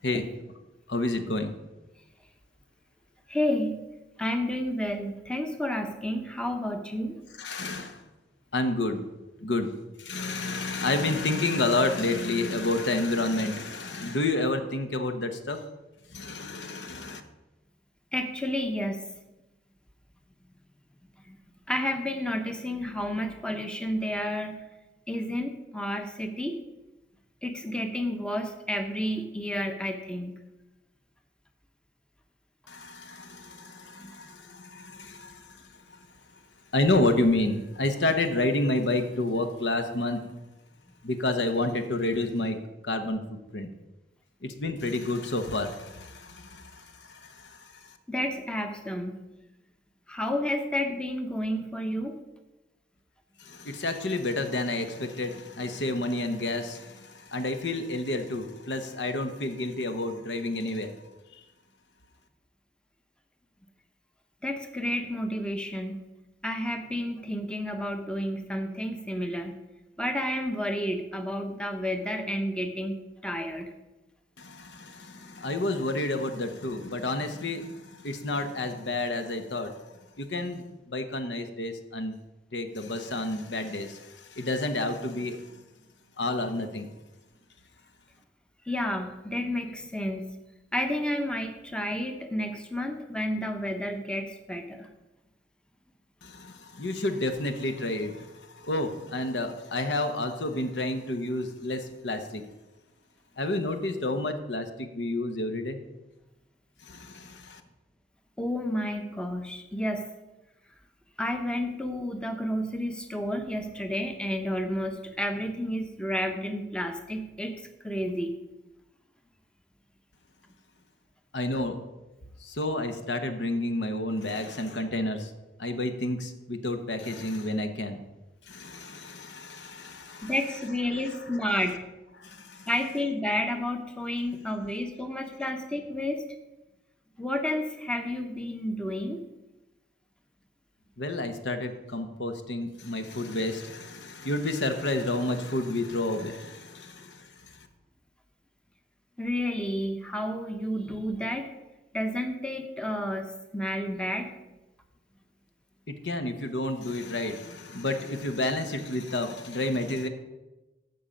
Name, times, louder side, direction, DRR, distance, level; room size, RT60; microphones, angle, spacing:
voice 1, 0.9-1.5 7.4-8.0 8.5-9.0 9.4-9.7 10.0-15.6 16.1-17.2 32.7-36.0 36.7-40.2 41.0-42.6 42.8-43.7 44.4-48.0 53.4-61.1 61.3-61.4 74.4-79.7 80.2-82.1 82.5-85.6 86.2-86.9 96.2-102.4 103.4-105.8 106.8-107.6 121.3-121.8 122.4-125.3 125.6-128.0 128.5-130.3 132.2-132.7 141.0-147.7 155.9-160.1, left 2 dB, 70° left, 7 dB, 1.0 m, -30 dB
voice 2, 3.3-3.8 4.2-7.2 18.1-19.0 21.3-21.4 21.7-24.6 25.1-26.6 27.4-30.4 34.0-34.2 48.1-49.2 50.1-52.2 64.4-66.0 66.4-69.6 70.0-72.9 73.2-73.7 88.7-90.3 90.7-94.9 108.4-110.1 111.2-117.6 117.8-118.3 130.2-131.9 132.7-136.2 137.2-139.2 149.2-151.5 151.9-154.4, left 1 dB, 5° left, 5 dB, 0.8 m, -31 dB
14.5 x 5.6 x 5.1 m, 1.0 s
head